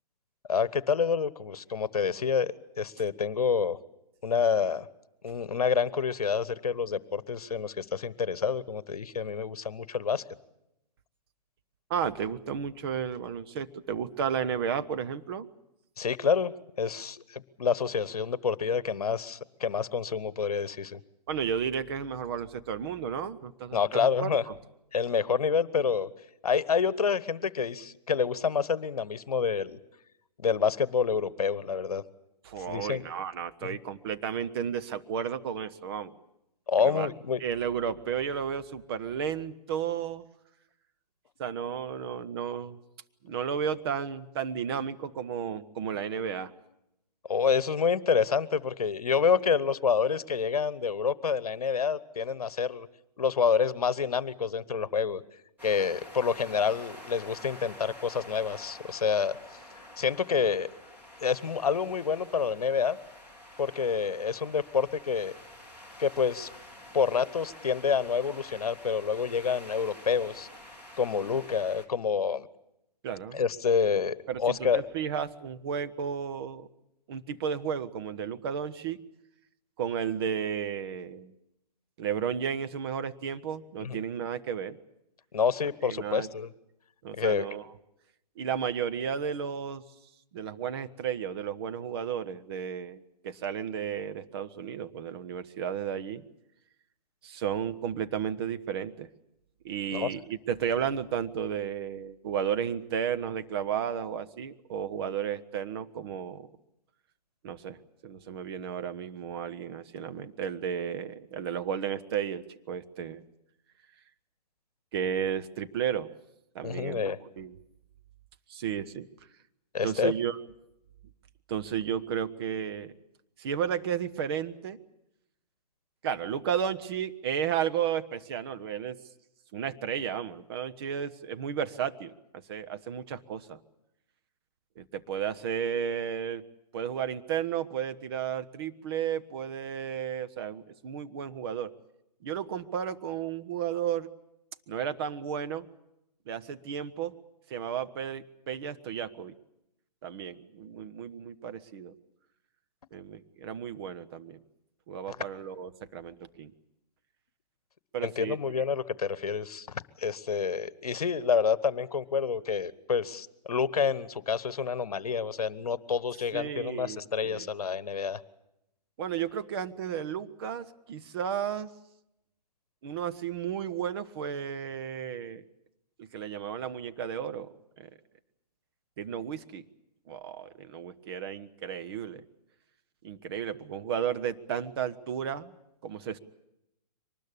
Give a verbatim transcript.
Ah, ¿qué tal, Eduardo? Como, como te decía, este, tengo una, un- una gran curiosidad acerca de los deportes en los que estás interesado. Como te dije, a mí me gusta mucho el básquet. Ah, ¿te gusta mucho el baloncesto? ¿Te gusta la N B A, por ejemplo? Sí, claro, es eh, la asociación deportiva que más, que más consumo, podría decirse. Bueno, yo diría que es el mejor baloncesto del mundo, ¿no? ¿No estás, No, estás de claro, acuerdo? el mejor nivel, pero hay, hay otra gente que dice que le gusta más el dinamismo del, del básquetbol europeo, la verdad. Uy, Dicen, no, no, estoy completamente en desacuerdo con eso, vamos. oh, El, muy, bar- muy, el europeo yo lo veo súper lento, o sea, no, no, no, no lo veo tan, tan dinámico como, como la N B A. Oh, eso es muy interesante porque yo veo que los jugadores que llegan de Europa, de la N B A, tienden a ser los jugadores más dinámicos dentro del juego, que por lo general les gusta intentar cosas nuevas. O sea, siento que es mu- algo muy bueno para la N B A porque es un deporte que, que pues por ratos tiende a no evolucionar, pero luego llegan europeos como Luka, como Claro. este Pero si tú Oscar. te fijas, un juego, un tipo de juego como el de Luka Doncic, con el de LeBron James en sus mejores tiempos, no tienen nada que ver. No, No sí, por tienen nada, supuesto. o sea, Eh, no. Y la mayoría de los de las buenas estrellas o de los buenos jugadores de, que salen de, de Estados Unidos, pues de las universidades de allí, son completamente diferentes. no, Y, y te estoy hablando tanto de jugadores internos de clavadas o así, o jugadores externos como, no sé, se- no se me viene ahora mismo alguien así en la mente, el de, el de los Golden State, el chico este, que es triplero, también ujú, es eh, muy... Sí, sí. Entonces Steph, yo, entonces yo creo que sí es verdad que es diferente. Claro, Luka Doncic es algo especial, ¿no? Él es una estrella, vamos. Luka Doncic es, es muy versátil, hace, hace muchas cosas. Eh, Te puede hacer, puede jugar interno, puede tirar triple, puede, o sea, es muy buen jugador. Yo lo comparo con un jugador, no era tan bueno, de hace tiempo, se llamaba Pe- Peja Stojakovic, también, muy, muy, muy parecido. Me- me- Era muy bueno también, jugaba para los Sacramento Kings. Pero entiendo sí, muy bien a lo que te refieres. Este, y sí, la verdad también concuerdo que, pues, Luka en su caso es una anomalía, o sea, no todos llegan siendo unas sí, estrellas a sí. la N B A. Bueno, yo creo que antes de Lucas, quizás uno así muy bueno fue el que le llamaban la muñeca de oro, eh, Dirk Nowitzki. Wow, Dirk Nowitzki era increíble, increíble, porque un jugador de tanta altura, como se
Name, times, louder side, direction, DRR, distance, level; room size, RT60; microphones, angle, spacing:
voice 1, 0.5-3.8 4.2-4.9 5.2-10.2 16.0-16.5 16.8-21.0 23.7-24.4 24.9-26.1 26.4-29.8 30.4-32.0 32.7-33.0 36.7-37.4 47.3-52.9 53.2-55.2 55.6-59.4 60.0-60.7 61.2-63.0 63.6-65.3 66.0-66.5 66.9-70.5 71.0-72.5 73.3-74.8 83.8-84.0 85.3-86.5 87.1-87.4 99.9-100.1 116.6-117.2 119.7-120.1 155.1-155.2 158.0-168.2, left 6 dB, 60° left, 18 dB, 1.1 m, -28 dB
voice 2, 11.9-15.5 21.3-24.5 32.4-36.1 36.8-37.1 37.4-40.2 41.4-42.8 43.2-46.5 73.0-73.4 74.3-76.7 77.1-79.0 79.8-81.3 82.0-84.8 85.8-86.3 87.0-87.6 88.4-89.8 90.3-96.3 97.2-99.1 99.6-106.5 107.4-113.2 114.9-116.1 116.5-117.6 118.5-119.1 119.8-120.4 121.5-122.9 123.4-124.8 126.0-129.0 129.5-132.1 132.5-133.6 134.8-136.4 136.7-141.7 142.2-144.1 144.7-145.7 146.3-147.1 147.5-149.3 150.0-151.9 152.9-154.4 154.9-156.5 157.9-158.4 166.3-167.5 169.0-171.7 172.8-175.4 176.0-177.5 177.8-177.9 179.0-179.6 180.1-182.2 183.0-185.5 185.8-186.2, right 8 dB, 35° right, 11 dB, 1.1 m, -33 dB
sound 1, 55.6-71.9, left 1 dB, 10° right, 2.7 m, -49 dB
24.0 x 20.0 x 8.6 m, 0.84 s
figure-of-eight pair, 130°, 21 cm